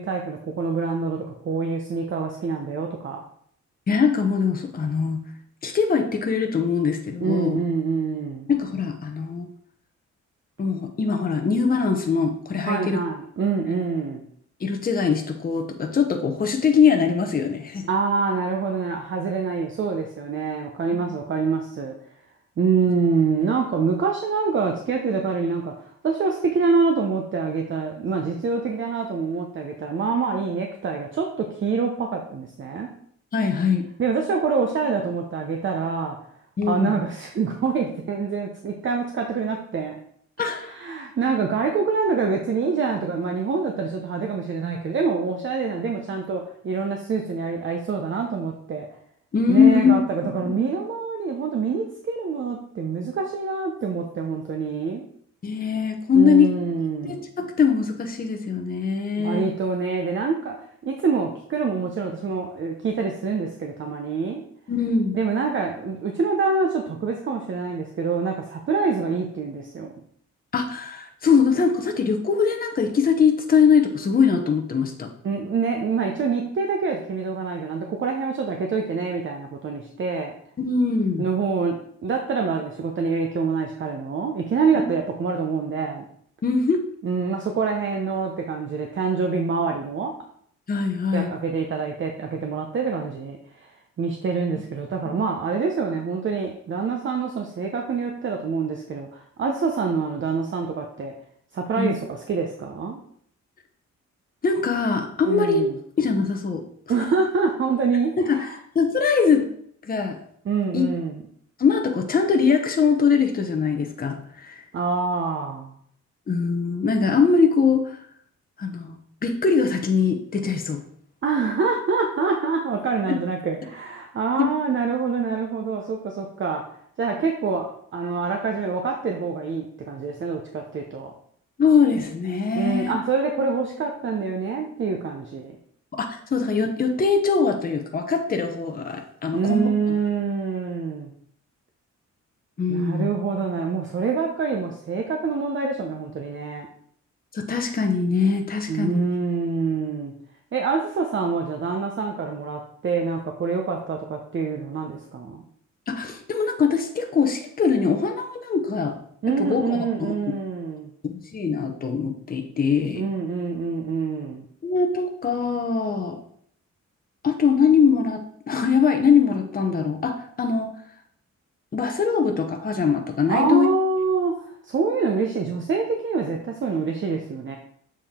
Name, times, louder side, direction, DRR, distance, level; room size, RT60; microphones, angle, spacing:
voice 1, 0.0-3.2 7.2-8.5 12.7-14.2 17.9-21.9 22.6-32.9 34.0-36.2 36.6-40.0 40.5-48.9 49.5-55.0 56.1-57.2 59.2-64.4 65.1-69.9 75.2-80.3 81.2-86.0 87.0-90.1 91.1-93.7 94.0-101.1 101.5-103.0 105.2-105.8 106.9-108.5 110.4-111.2 114.7-115.7 121.2-126.6 127.0-127.7 127.9-131.1 132.5-135.6 139.3-141.1 142.7-146.7 148.7-150.1 150.5-155.4 159.2-160.9 162.9-164.4 173.3-177.6, right 5 dB, 40° right, 3 dB, 0.7 m, -26 dB
voice 2, 3.9-5.2 5.6-7.6 8.5-9.5 10.6-13.0 14.6-17.9 20.9-21.2 33.3-33.9 36.6-36.9 40.4-40.7 49.3-50.0 50.4-50.6 55.4-56.5 57.1-59.5 64.7-65.2 70.5-75.1 80.6-81.3 84.8-84.9 86.4-86.8 90.7-91.3 101.8-101.9 104.4-105.6 106.0-106.6 108.2-108.5 108.7-109.5 109.9-110.2 110.7-110.9 111.6-114.6 116.3-118.0 118.6-120.8 123.1-123.2 124.4-124.5 131.6-132.9 135.9-139.6 142.6-143.1 147.3-149.0 155.9-159.0 159.4-160.1 161.0-163.0 164.6-166.2 167.2-170.7 171.7-173.7, left 5 dB, 30° left, 4 dB, 0.8 m, -22 dB
7.2 x 4.4 x 3.7 m, 0.64 s
wide cardioid pair, 140°, 29 cm